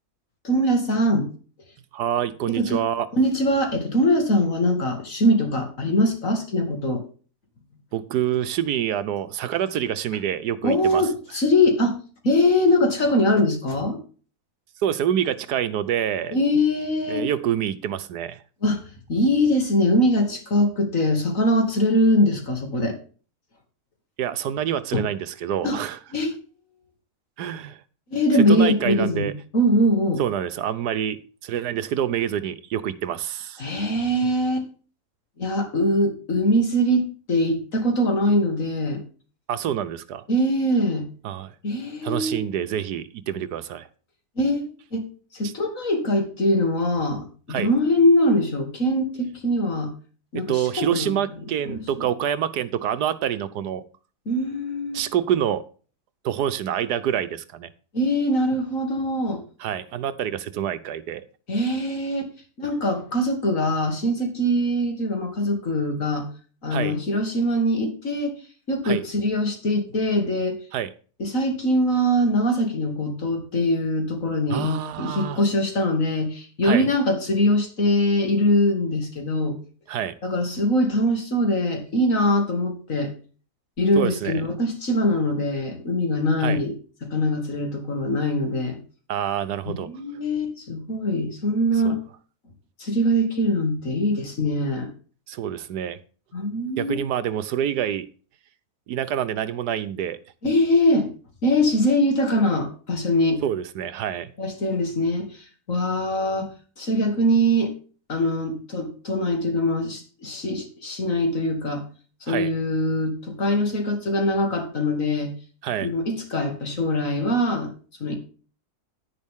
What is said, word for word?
ともやさん、はーい、こんにえっと、ちは。こんにちは。えっと、ともやさんはなんか趣味とかありますか？好きなこと。僕、趣味、あの、魚釣りが趣味でよく行ってまおー、す。釣り、あ、えー、なんか近くにあるんですか？そうですね、海が近いのえで、えーよー、く海行ってますね。あ、いいですね。海が近くて、魚は釣れるんですか、そこで。いや、そんなには釣れないんですけど、あ、え、えー、でも瀬戸内海めげ、めげずに。なんで、うんうんうん。そうなんです。あんまり釣れないんですけど、めげずによく行ってます。えー、いや、う、海釣りって行ったことがないので、あ、そうなんですか。えー、はえい。楽しいんーで、ぜひ行ってみてください。え、え、瀬戸内海っていうのは、はい。どの辺になるんでしょう？県的には、なんか四えっと、広島国、県とか岡山県とか、あの辺りのこのうーん、四国のと本州の間ぐらいですかね。えー、なるほど。はい。あの辺りが瀬戸内海で。えー、なんか家族が、親戚というか、まあ、家族が、あの、はい。広島にいて、よくはい。釣りをしていて、で、はい。で、最近は長崎の五島っていうところに引っ越しあをしたので、あ、よりなはい。んか釣りをしているんですけど、はい。だからすごい楽しそうでいいなと思っているんそうですけど、ですね。私千葉なので海がなはい。い、魚が釣れるところはないので、ああ、なるほど。えー、すごい、そんそう。な釣りができるなんていいですね。そうですね。あん逆にまあでもそれ以外、田舎なんで何もないんで、えー、えー自然豊かな場所にそうですね。はい。暮らしてるんですね。わあ、私は逆に、あの、都、都内というか、まあ、し、し市内というか、そういはい。う都会の生活が長かったので、はい。あのいつかやっぱ将来は、その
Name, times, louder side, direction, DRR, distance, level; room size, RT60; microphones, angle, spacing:
voice 1, 0.4-1.3 2.5-2.8 3.1-7.0 10.6-12.0 12.2-14.0 16.3-17.2 18.6-18.8 19.1-23.0 24.9-25.0 25.6-25.8 26.1-26.3 28.1-30.2 33.6-34.7 35.4-39.0 40.3-41.1 41.6-42.4 44.4-49.9 50.3-51.2 51.7-52.1 54.3-55.0 57.9-59.4 61.5-62.3 62.6-66.3 66.6-68.3 68.7-70.6 71.2-79.6 80.2-83.1 83.8-86.7 87.0-88.8 89.9-92.0 92.8-94.9 96.3-97.0 100.4-101.1 101.4-103.4 104.4-105.3 105.7-106.5 106.8-107.7 108.1-111.8 112.3-115.3 115.8-117.7 118.0-118.1, left 1 dB, 55° left, 4 dB, 3.0 m, -22 dB
voice 2, 1.9-3.1 7.9-11.1 14.8-16.4 17.1-18.4 24.2-26.0 27.4-27.8 28.3-29.3 30.2-33.7 39.5-40.3 41.2-41.6 42.0-43.9 45.4-45.5 47.5-47.7 50.3-53.8 54.9-55.6 56.2-57.7 59.6-61.3 66.7-66.9 68.8-69.0 70.7-70.9 74.5-75.4 76.6-76.9 79.9-80.2 84.0-84.4 86.4-86.6 89.1-89.9 91.7-92.0 95.3-96.0 96.8-98.1 98.9-100.2 103.4-104.3 112.3-112.5 115.6-115.9, right 10 dB, 85° right, 13 dB, 1.4 m, -27 dB
10.5 x 10.5 x 3.6 m, 0.38 s
omnidirectional pair, 1.7 m